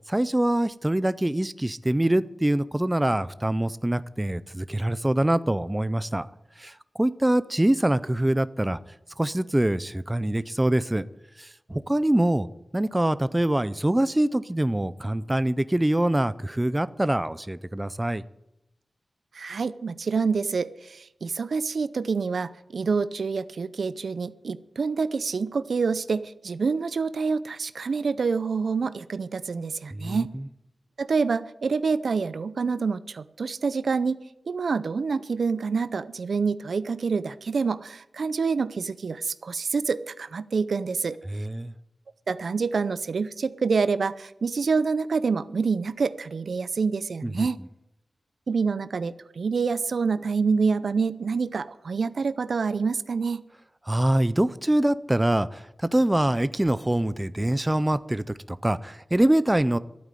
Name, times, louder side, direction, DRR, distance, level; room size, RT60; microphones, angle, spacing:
voice 1, 0.1-6.3 6.6-8.8 9.2-11.0 11.4-12.5 12.7-18.2 29.9-30.5 41.3-41.7 47.2-47.5 53.9-55.6 55.9-59.8, right 1 dB, 15° right, 15 dB, 0.4 m, -24 dB
voice 2, 19.3-30.3 31.0-41.2 42.3-47.6 48.5-53.4, right 5 dB, 70° right, 15 dB, 0.5 m, -27 dB
11.5 x 9.1 x 9.0 m, 0.86 s
wide cardioid pair, 95°, 0 cm